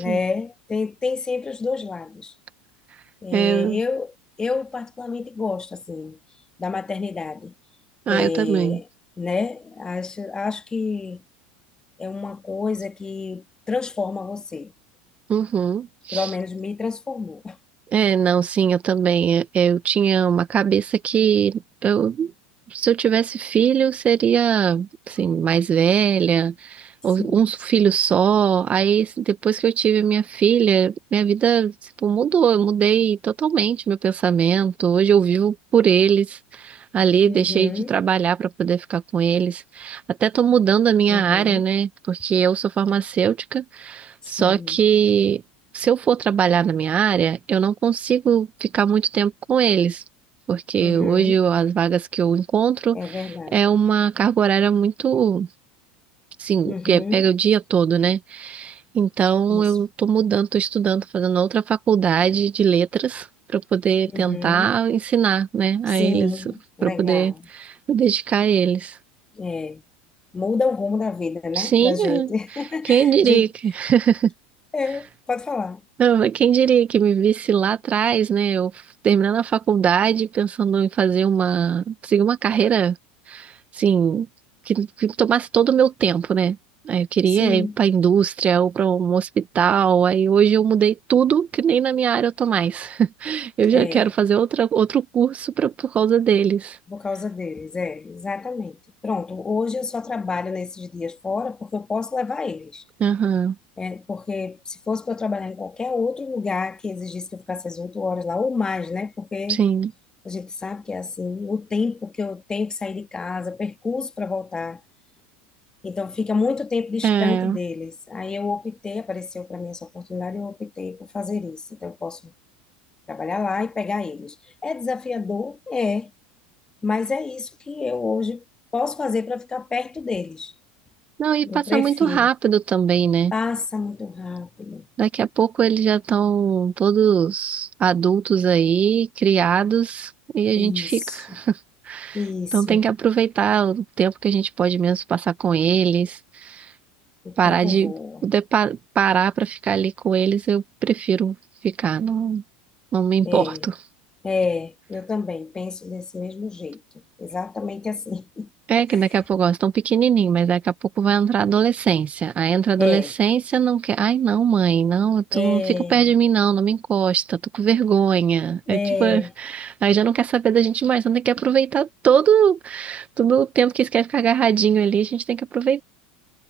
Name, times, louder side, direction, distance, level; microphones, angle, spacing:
voice 1, 0.0-2.3 3.2-4.1 4.4-6.2 6.6-7.5 8.1-8.9 9.2-11.2 12.0-14.7 16.1-17.6 27.2-27.5 37.2-37.9 41.1-41.6 44.2-44.8 50.8-51.4 52.9-53.6 56.7-57.2 59.5-59.7 64.1-64.7 65.9-67.5 69.3-69.8 70.3-73.5 74.7-75.8 87.4-87.8 93.7-94.1 96.9-98.8 99.0-102.8 103.8-109.6 110.2-114.8 115.8-122.2 123.1-124.4 124.6-126.1 126.8-128.4 128.7-130.5 131.4-132.3 133.3-134.9 140.6-141.4 142.1-142.8 147.2-148.2 153.2-153.7 154.2-156.8 157.2-158.5 158.9-159.0 162.8-163.1 165.3-166.1 168.7-169.3, left 4 dB, 15° left, 1.9 m, -28 dB
voice 2, 3.3-3.8 8.1-8.8 15.3-16.3 17.9-22.3 22.7-45.4 45.7-50.0 50.5-55.5 56.4-63.3 63.5-66.3 66.8-69.0 71.5-72.3 72.8-73.5 73.8-74.3 76.0-83.0 83.3-84.3 84.6-86.6 86.8-96.8 103.0-103.5 109.5-109.9 117.0-117.6 131.2-133.3 135.0-141.6 141.8-142.2 142.5-146.7 147.4-147.9 148.2-151.3 151.6-152.4 152.9-153.7 158.7-175.8, right 8 dB, 30° right, 1.0 m, -20 dB
supercardioid pair, 120°, 5 cm